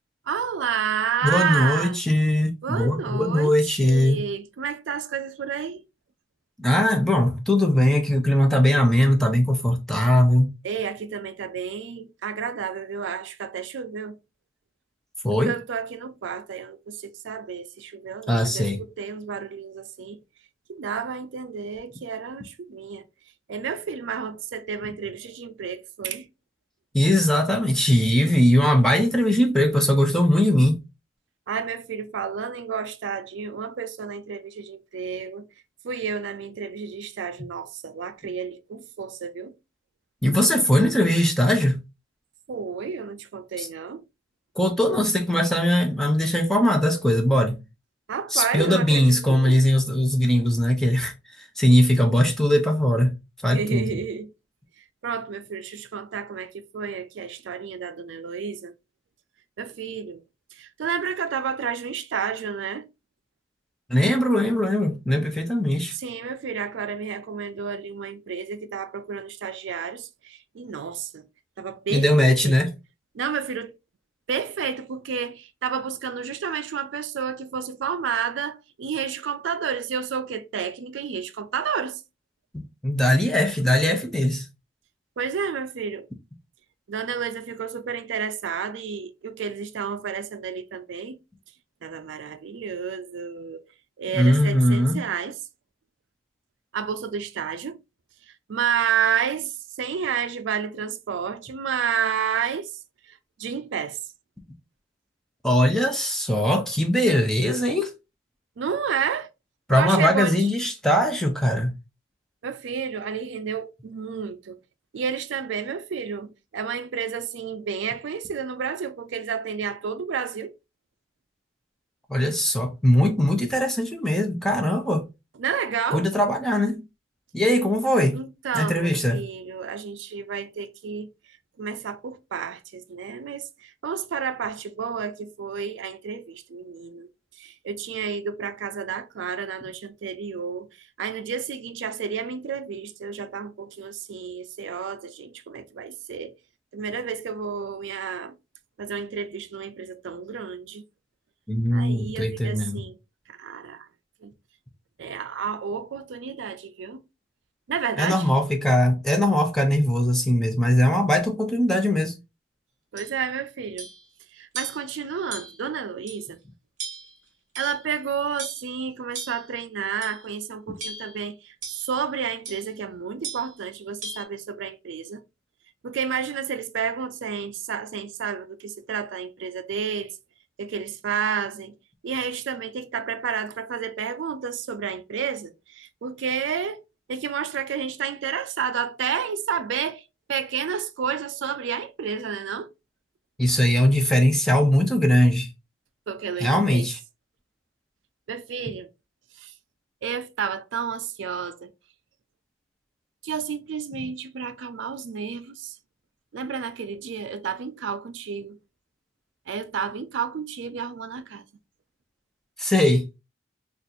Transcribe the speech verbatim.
Boa Olá! noite, Boa boa, boa noite. noite. Como é que tá as coisas por aí? Ah, bom, tudo bem aqui, o clima tá bem ameno, tá bem confortável. Ei, aqui também tá bem agradável, viu? Acho que até choveu. Porque Foi? eu tô aqui no quarto, aí eu não consigo saber se choveu ou não, Ah, mas eu sei. escutei uns barulhinhos assim que dava a entender que era chuvinha. É meu filho, mas ontem você teve uma entrevista de emprego, foi? Exatamente, tive e uma baita entrevista de emprego, o pessoal gostou muito de mim. Ai, meu filho, falando em gostar de uma pessoa na entrevista de emprego, fui eu na minha entrevista de estágio. Nossa, lacrei ali com força, viu? E você foi na entrevista de estágio? Fui, eu não te contei, não. Contou não, você tem que começar a me, a me deixar informado das coisas, bora. Rapaz, Spill eu the não beans, como acredito. dizem os, os gringos, né, que significa bote tudo aí pra fora, fale tudo. Pronto, meu filho, deixa eu te contar como é que foi aqui a historinha da dona Heloísa. Meu filho, tu lembra que eu tava atrás de um estágio, né? Lembro, lembro, lembro, lembro perfeitamente. Sim, meu filho, a Clara me recomendou ali uma empresa que tava procurando estagiários. E, nossa, tava E deu match, perfeito. né? Não, meu filho, perfeito, porque tava buscando justamente uma pessoa que fosse formada em rede de computadores. E eu sou o quê? Técnica em rede de computadores. Dá-lhe F, dá-lhe F deles. Pois é, meu filho. Dona Heloísa ficou super interessada e, e o que eles estavam oferecendo ali também estava maravilhoso. Era setecentos Uhum. reais a bolsa do estágio, mais cem reais de vale transporte, mais Gympass. Olha só que beleza, hein? Não é? Eu Pra uma achei bom. vagazinha de estágio, cara. Meu filho, ali rendeu muito. E eles também, meu filho, é uma empresa assim bem é conhecida no Brasil, porque eles atendem a todo o Brasil. Olha só, muito, muito interessante mesmo. Caramba, Não é legal? cuida trabalhar, né? E aí, como foi a Então, meu entrevista? filho, a gente vai ter que começar por partes, né? Mas vamos para a parte boa, que foi a entrevista, menino. Eu tinha ido para a casa da Clara na noite anterior. Aí no dia seguinte já seria a minha entrevista. Eu já estava um pouquinho assim, receosa, gente, como é que vai ser? Primeira vez que eu vou minha, fazer uma entrevista numa empresa tão grande. Hum, Aí tô eu fiquei entendendo. assim, caraca, é a a oportunidade, viu? Na É verdade. normal ficar, é normal ficar nervoso assim mesmo, mas é uma baita oportunidade mesmo. Pois é, meu filho. Mas continuando, Dona Heloísa, ela pegou assim, começou a treinar, conhecer um pouquinho também sobre a empresa, que é muito importante você saber sobre a empresa. Porque imagina se eles perguntam se a gente, se a gente sabe do que se trata a empresa deles, o que, é que eles fazem. E a gente também tem que estar preparado para fazer perguntas sobre a empresa, porque tem que mostrar que a gente está interessado até em saber pequenas coisas sobre a empresa, né não? Isso aí é um diferencial muito grande, Foi o que a Heloísa realmente. fez. Meu filho, eu estava tão ansiosa que eu simplesmente, para acalmar os nervos, lembra naquele dia? Eu estava em cal contigo. É, eu estava em cal contigo e arrumando a casa. Sei.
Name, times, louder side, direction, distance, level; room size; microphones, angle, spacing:
voice 1, 0.3-2.0 2.6-5.8 10.6-14.2 15.4-20.2 20.7-23.0 23.5-26.3 31.5-35.5 35.8-39.5 42.5-44.0 48.1-49.6 53.5-54.3 55.0-58.7 59.6-60.2 60.5-62.9 65.9-71.2 71.6-72.1 72.4-72.6 73.1-73.8 74.3-82.0 85.2-86.1 86.9-91.2 91.8-93.7 94.0-95.4 96.7-97.8 98.5-102.7 103.1-104.0 108.6-109.3 109.7-110.5 112.4-114.6 114.9-120.5 125.4-126.1 128.1-131.1 131.6-137.1 137.4-146.3 146.7-148.4 148.8-150.8 151.7-153.0 153.3-153.9 154.2-154.3 155.0-157.0 157.7-158.3 162.9-163.9 164.3-166.4 167.6-175.2 175.8-180.1 180.6-181.7 182.0-186.8 187.1-190.0 190.3-192.7 196.1-196.9 198.3-198.9 199.4-199.5 200.0-201.7 203.2-205.8 206.3-208.6 209.5-211.4, right 7 dB, 70° right, 0.4 m, -30 dB
voice 2, 1.2-4.2 6.6-10.5 15.2-15.5 18.3-18.8 26.9-30.8 40.2-41.8 43.6-43.7 44.6-47.6 48.3-53.1 53.4-53.9 63.9-65.9 71.9-72.7 82.5-84.5 94.1-95.0 105.4-107.9 109.7-111.7 122.1-125.1 125.9-126.8 127.3-128.2 128.5-129.2 151.5-152.8 158.0-162.2 193.4-195.5 196.4-197.0 212.6-213.0, left 1 dB, ahead, 0.5 m, -20 dB
sound 1, 163.0-163.1 163.8-164.0 164.5-164.9 165.3-165.7 166.1-166.2 166.8-167.2 167.5-167.9 168.4-168.7 169.1-169.5 170.0-170.3 170.8-171.2 171.6-171.9 172.4-172.7 173.2-173.5 174.0-174.2, right 3 dB, 40° right, 1.0 m, -37 dB
4.1 x 2.4 x 2.6 m
head